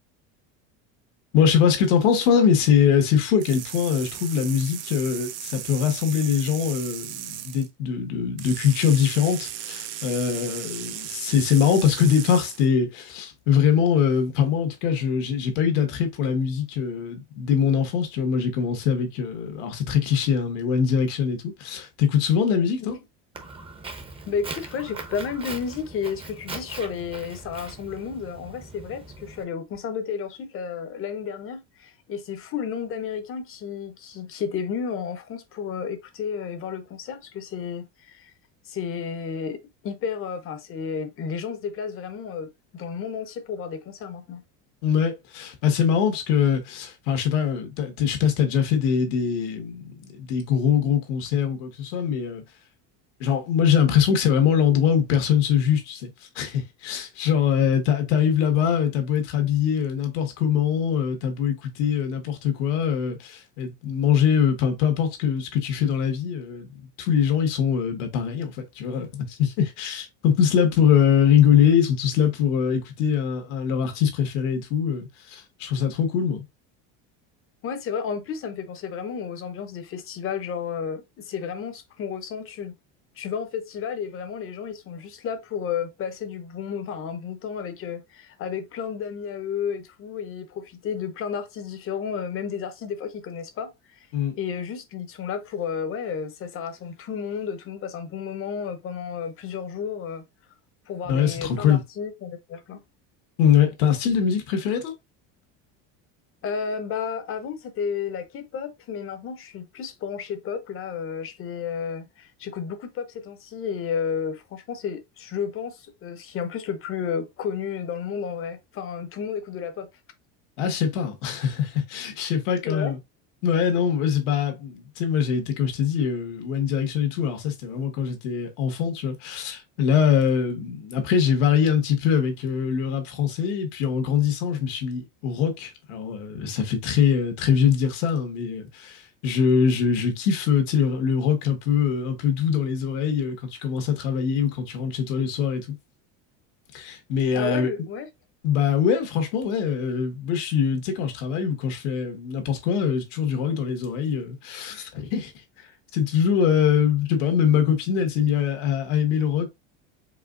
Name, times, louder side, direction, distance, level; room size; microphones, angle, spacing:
voice 1, 1.3-23.0 44.8-52.4 53.2-66.7 67.0-76.4 94.1-94.3 101.1-101.8 103.4-104.9 120.6-123.0 123.4-145.7 146.7-147.7 148.4-155.3 155.9-159.5, left 8 dB, 85° left, 1.6 m, -23 dB
sound 1, 3.4-7.7 8.4-12.7, right 11 dB, 45° right, 0.6 m, -36 dB
Walk footsteps, 23.3-29.4, right 3 dB, 15° right, 0.8 m, -40 dB
voice 2, 24.3-38.3 38.6-44.4 77.6-82.7 83.2-94.1 94.3-100.2 100.9-102.8 106.4-119.9 122.6-122.9 147.3-148.1, left 7 dB, 35° left, 0.8 m, -32 dB
4.8 x 3.5 x 2.5 m
cardioid pair, 145°, 36 cm